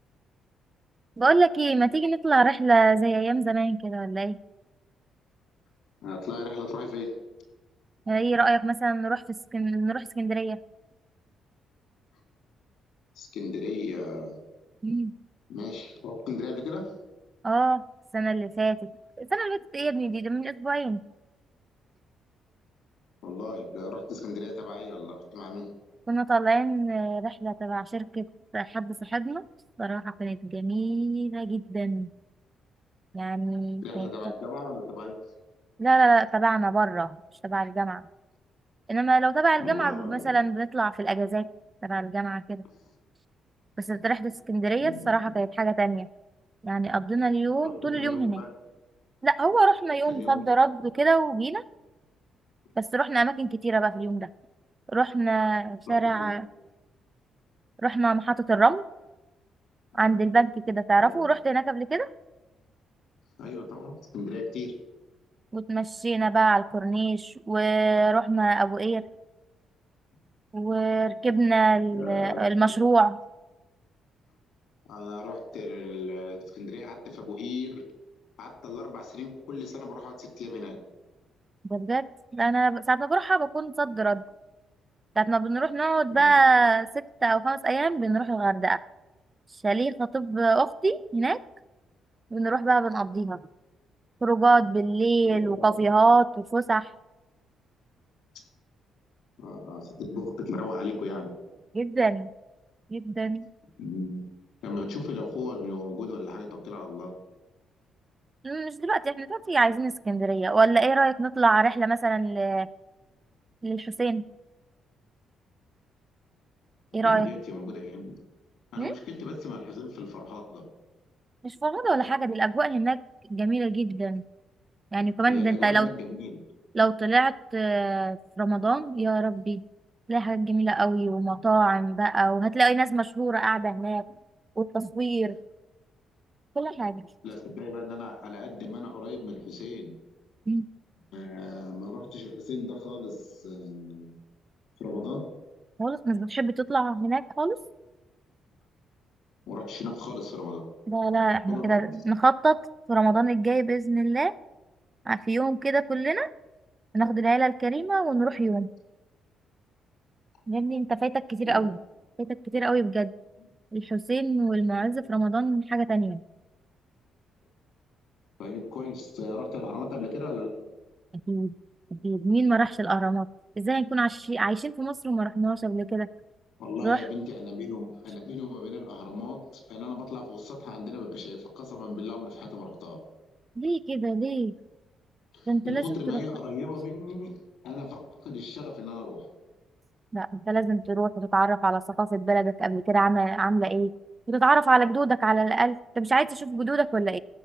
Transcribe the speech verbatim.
بقول لك ايه، ما تيجي نطلع رحلة زي ايام زمان كده ولا ايه؟ هتلاقي رحلة تروحي فين؟ ايه رأيك مثلا نروح في اسكن... نروح اسكندرية؟ اسكندرية. مم. ماشي، رحت اسكندرية قبل كده؟ اه، السنة اللي فاتت. السنة اللي فاتت ايه يا ابني؟ دي ده من اسبوعين. والله ده رحت اسكندرية تبع ايه ولا رحت مع مين؟ كنا طالعين آه، رحلة تبع شركة حد صاحبنا. صراحة كانت جميلة جدا. يعني رحلة كانت. تبع الجامعة ولا تبع ايه؟ لا لا لا، تبعنا بره مش تبع الجامعة. انما لو تبع الجامعة والله. مثلا بنطلع في الاجازات تبع الجامعة كده. بس رحلة اسكندرية الصراحة كانت حاجة تانية. يعني قضينا اليوم طول قضيتوا اليوم اليوم هناك. بقى؟ لا، هو رحنا يوم صد اليوم. رد كده وجينا. بس رحنا اماكن كتيره بقى في اليوم ده. رحنا رحت فين؟ شارع. رحنا محطه الرمل. عند البنك كده تعرفه، ورحت هناك قبل كده. ايوه طبعا رحت اسكندرية كتير. وتمشينا بقى على الكورنيش ورحنا ابو قير. وركبنا ال- آه، المشروع. انا رحت ال- اسكندرية، قعدت في ابو قير. قعدت الاربع سنين كل سنة بروح اقعد ست ايام هناك. ده بجد، ده انا ساعه ما بروحها بكون صد رد. ساعه ما بنروح نقعد مم. بقى ست او خمس ايام بنروح الغردقه. شاليه خطيب اختي هناك. بنروح بقى بنقضيها. خروجات بالليل وكافيهات وفسح. اه ست بختك مروق عليكم يعني. جدا جدا. مم. لما تشوفي لو هو اللي موجود ولا حاجة توكل على الله. مم، مش دلوقتي، احنا دلوقتي عايزين اسكندرية، ولا ايه رأيك نطلع رحلة مثلا ل... للحسين؟ ايه رأيك؟ ديتي موجودة هنا. انا مم؟ مشكلتي بس مع الحزام في الفرهاده. مش فرهدة ولا حاجة، دي الأجواء هناك جميلة جدا. يعني كمان هي ده انت الاجواء لو هناك جميله. لو طلعت آه، في رمضان يا ربي. تلاقي حاجات جميلة قوي ومطاعم بقى، وهتلاقي ناس مشهورة قاعدة هناك. والتصوير. كل حاجة. لا صدقني بقى ان انا على قد ما انا قريب من الحسين. مم. آه ما رحتش الحسين ده خالص آه في رمضان. خالص مش بتحب تطلع هناك خالص؟ ما رحتش هناك خالص في رمضان. لا لا، احنا ولا كده مرة. نخطط في رمضان الجاي بإذن الله. في يوم كده كلنا. ناخد العيلة الكريمة ونروح يوم. يا ابني انت فايتك كتير قوي. فايتك كتير قوي بجد. الحسين والمعز في رمضان حاجة تانية. طيب كويس، رحت الاهرامات قبل كده ولا لا؟ أكيد. أكيد، مين ما راحش الأهرامات؟ ازاي نكون عايشين عايشين في مصر وما رحناش قبل كده؟ والله يا رحت. بنتي انا بينهم انا بيني وما بين الاهرامات اللي انا بطلع فوق السطح عندنا ببقى شايفها، قسما بالله عمري في حياتي ما رحتها. ليه كده ليه؟ ده انت من لازم كتر ما تروح. هي قريبه مني انا فاقد الشغف ان انا اروح. لا، انت لازم تروح وتتعرف على ثقافة بلدك قبل كده عاملة عاملة ايه. وتتعرف على جدودك على الأقل. انت مش عايز تشوف جدودك ولا ايه؟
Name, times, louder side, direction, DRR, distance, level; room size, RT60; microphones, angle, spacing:
voice 1, 1.2-4.4 8.1-9.2 9.5-10.6 14.8-15.1 17.4-17.8 18.1-18.8 19.2-21.0 26.1-28.3 28.5-29.4 29.8-32.1 33.1-34.1 35.8-37.2 37.4-38.0 38.9-41.5 41.8-42.6 43.9-46.1 46.6-48.4 49.2-51.6 52.8-54.3 54.9-56.5 57.8-58.8 60.0-62.1 65.5-69.0 70.5-73.2 81.7-82.1 82.3-84.2 85.2-88.8 89.6-91.4 92.3-93.4 94.2-96.9 101.7-102.3 102.9-103.5 108.4-112.7 113.6-114.2 116.9-117.3 118.8-119.0 121.4-123.0 123.3-124.2 124.9-125.9 126.7-129.6 130.1-134.0 134.6-135.4 136.6-137.0 140.5-140.7 145.8-147.6 150.9-152.6 152.9-154.3 155.1-156.3 156.9-158.7 160.5-161.8 162.2-163.1 163.7-166.2 171.3-171.5 171.9-173.3 173.6-176.1 176.8-177.0 183.6-184.5 185.5-186.0 190.1-193.9 194.3-197.2, right 3 dB, 25° right, 15 dB, 0.4 m, -24 dB
voice 2, 6.0-7.1 13.1-14.4 15.5-16.9 23.2-25.7 33.8-35.1 39.6-40.3 44.8-45.1 47.6-48.5 50.1-50.4 55.9-56.3 61.0-61.2 63.4-64.8 71.9-72.5 74.8-77.8 78.4-80.8 86.1-86.3 95.2-95.8 99.4-101.3 103.8-104.2 104.6-107.1 117.0-118.2 118.7-120.6 125.3-126.4 128.6-128.7 137.2-139.9 141.1-144.1 144.8-145.3 149.5-150.6 151.5-151.9 161.4-161.6 168.4-170.5 176.6-183.0 185.3-187.4 187.6-189.3, left 3 dB, 80° left, 3 dB, 3.2 m, -37 dB
14.0 x 5.6 x 7.5 m, 1.1 s
cardioid pair, 90°, 0 cm